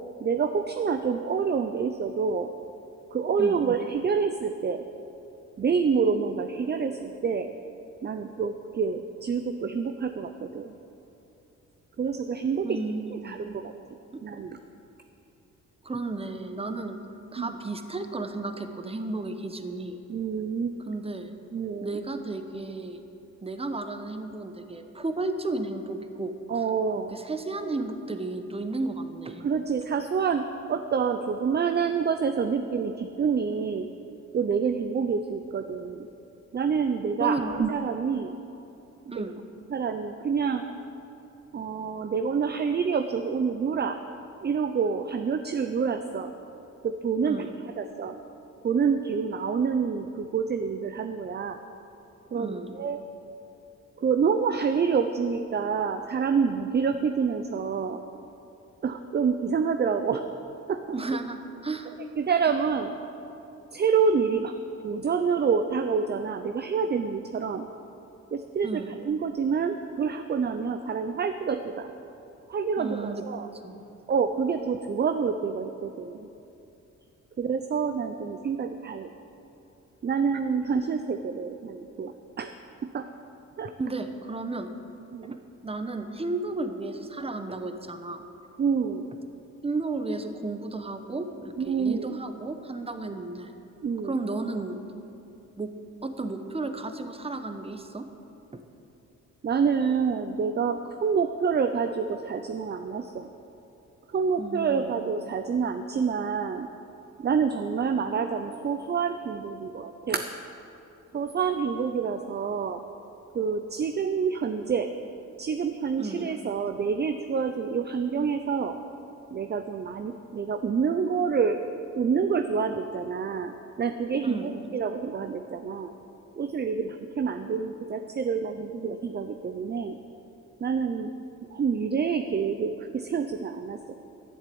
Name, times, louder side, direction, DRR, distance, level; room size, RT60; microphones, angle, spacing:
voice 1, 0.2-2.5 3.1-4.8 5.6-7.5 8.0-10.7 12.0-13.7 14.2-14.6 17.4-17.5 20.1-20.8 21.5-22.0 26.5-27.1 29.4-33.9 34.3-36.1 36.5-38.4 39.1-39.3 39.7-40.6 41.5-44.0 44.4-46.3 46.8-47.5 47.8-48.2 48.6-51.6 52.3-53.0 54.0-58.0 58.8-60.3 60.7-60.8 62.2-62.9 63.7-64.5 64.8-67.7 68.3-71.9 72.5-73.5 74.1-76.3 77.4-79.1 80.0-82.1 82.4-82.6 82.9-83.1 83.6-83.7 85.1-85.4 88.6-89.1 91.6-92.2 93.0-93.2 93.8-94.2 99.4-103.3 104.1-106.7 107.2-110.3 111.1-112.8 113.3-114.9 115.4-118.8 119.3-121.6 122.0-125.9 126.4-130.0 130.6-131.1 131.5-133.9, right 6 dB, 35° right, 8 dB, 0.5 m, -27 dB
voice 2, 12.6-13.4 14.1-14.2 15.8-17.0 17.3-20.0 20.9-21.3 21.8-23.0 23.4-26.3 27.1-29.4 37.2-37.5 39.1-39.4 47.2-47.5 52.3-52.7 60.9-62.0 68.6-69.0 72.8-73.2 73.6-73.8 83.8-84.7 85.2-88.2 89.6-93.5 94.0-94.8 95.6-95.7 96.0-98.1 98.5-98.6 104.4-104.9 116.0-116.3 124.2-124.7, right 3 dB, 20° right, 8 dB, 0.9 m, -33 dB
11.5 x 7.3 x 8.5 m, 2.9 s
cardioid pair, 95°, 29 cm